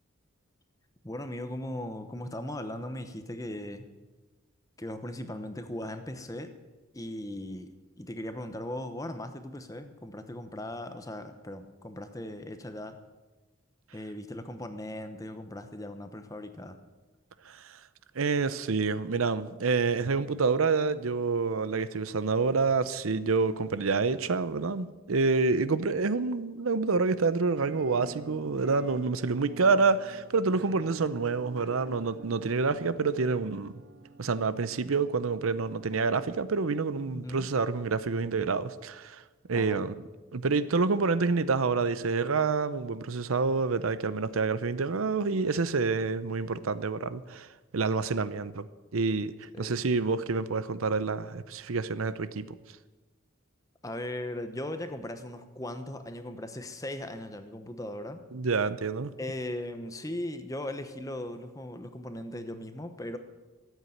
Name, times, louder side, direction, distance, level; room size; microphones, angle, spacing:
voice 1, 1.0-3.9 4.8-6.5 6.9-13.0 13.9-16.8 37.1-37.5 39.5-39.8 49.5-49.8 53.8-58.2 59.2-63.2, left 1 dB, 15° left, 0.9 m, -38 dB
voice 2, 17.4-17.8 18.2-33.7 34.2-39.2 39.5-39.9 40.3-48.7 48.9-52.4 58.3-59.1, right 4 dB, 85° right, 0.7 m, -28 dB
Musical instrument, 27.6-37.4, right 3 dB, 60° right, 1.2 m, -48 dB
14.0 x 8.2 x 9.3 m
head